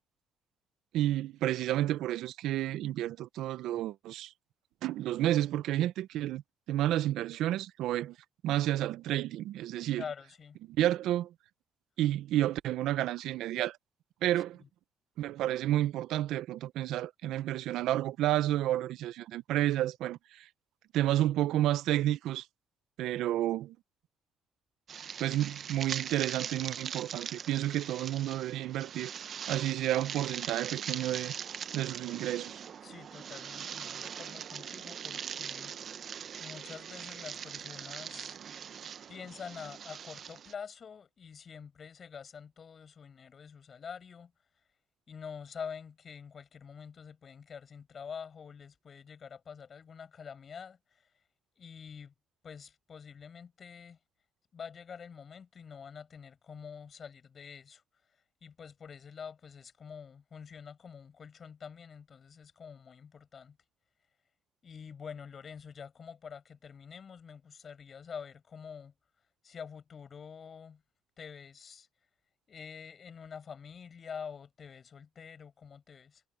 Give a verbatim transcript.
Y precisamente por eso es que invierto todos los, los meses, porque hay gente que el tema de las inversiones lo ve más hacia el trading, es decir, Claro, sí. invierto y, y obtengo una ganancia inmediata. Pero me parece muy importante de pronto pensar en la inversión a largo plazo, de valorización de empresas, bueno, temas un poco más técnicos, pero pues muy interesante y muy importante. Pienso que todo el mundo debería invertir, así sea un porcentaje pequeño de, de sus ingresos. Sí, totalmente, muy de acuerdo contigo porque muchas veces las personas piensan a, a corto plazo y siempre se gastan todo su dinero de su salario y no saben que en cualquier momento se pueden quedar sin trabajo, les puede llegar a pasar alguna calamidad y pues posiblemente va a llegar el momento y no van a tener cómo salir de eso. Y pues por ese lado pues es como funciona como un colchón también, entonces es como muy importante. Y bueno, Lorenzo, ya como para que terminemos, me gustaría saber cómo si a futuro te ves eh, en una familia o te ves soltero, cómo te ves.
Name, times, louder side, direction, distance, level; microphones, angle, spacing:
voice 1, 0.9-4.3 4.8-6.4 6.7-8.2 8.4-10.0 10.7-11.3 12.0-13.8 14.2-14.6 15.2-20.5 20.9-22.5 23.0-23.8 25.2-29.1 29.5-31.3 31.7-32.6, right 13 dB, 75° right, 0.8 m, -30 dB
voice 2, 10.0-10.6 32.8-35.7 36.4-38.4 39.1-44.3 45.1-51.1 51.6-52.1 52.4-54.0 54.5-57.8 58.1-63.6 64.6-68.9 69.4-70.8 71.2-71.9 72.5-76.2, left 6 dB, 50° left, 6.0 m, -46 dB
sound 1, 24.9-40.5, right 8 dB, 55° right, 1.0 m, -41 dB
supercardioid pair, 60°, 0 cm